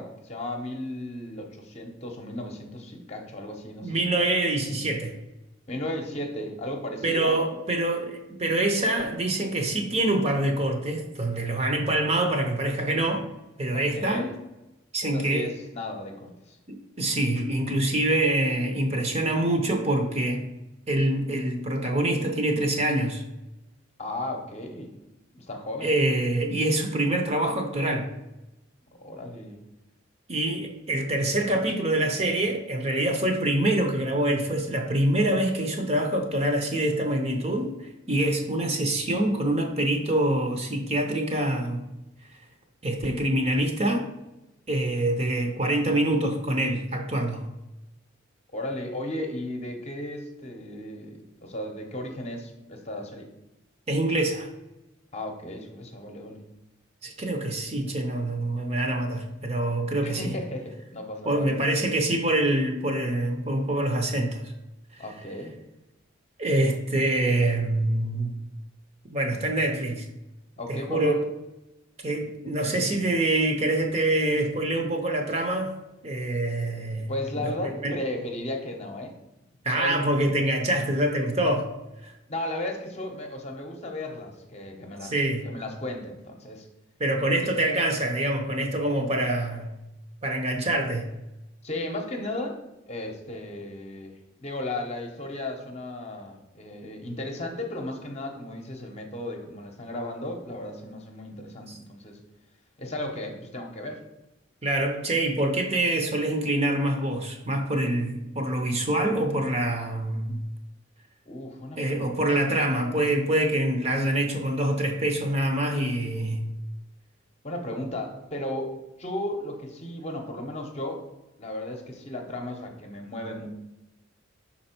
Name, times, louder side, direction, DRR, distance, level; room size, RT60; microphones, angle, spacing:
voice 1, 0.0-4.3 5.7-7.4 13.7-14.4 15.1-16.6 24.0-24.9 25.3-25.9 29.0-29.6 48.5-53.3 55.1-56.4 60.0-61.5 65.0-65.6 70.6-71.2 77.1-79.1 79.8-80.2 82.3-85.1 85.4-86.7 91.6-92.6 92.9-94.1 94.4-102.2 102.8-104.0 111.3-112.1 117.4-121.0 121.4-123.5, left 1 dB, 35° left, 3 dB, 0.8 m, -35 dB
voice 2, 3.8-5.2 7.0-14.3 14.9-15.5 16.7-20.4 20.9-23.2 25.8-28.1 30.3-41.8 42.8-44.1 44.7-47.5 53.9-54.5 57.0-60.4 61.3-64.4 64.9-65.0 66.4-68.3 69.1-70.0 70.7-71.2 72.0-75.7 76.0-77.1 77.4-77.9 79.6-81.7 82.0-82.1 85.0-85.5 87.0-89.7 90.2-91.1 101.7-101.8 104.6-110.4 111.8-116.5, right 1 dB, 30° right, 3 dB, 0.7 m, -25 dB
5.9 x 4.3 x 4.4 m, 0.94 s
head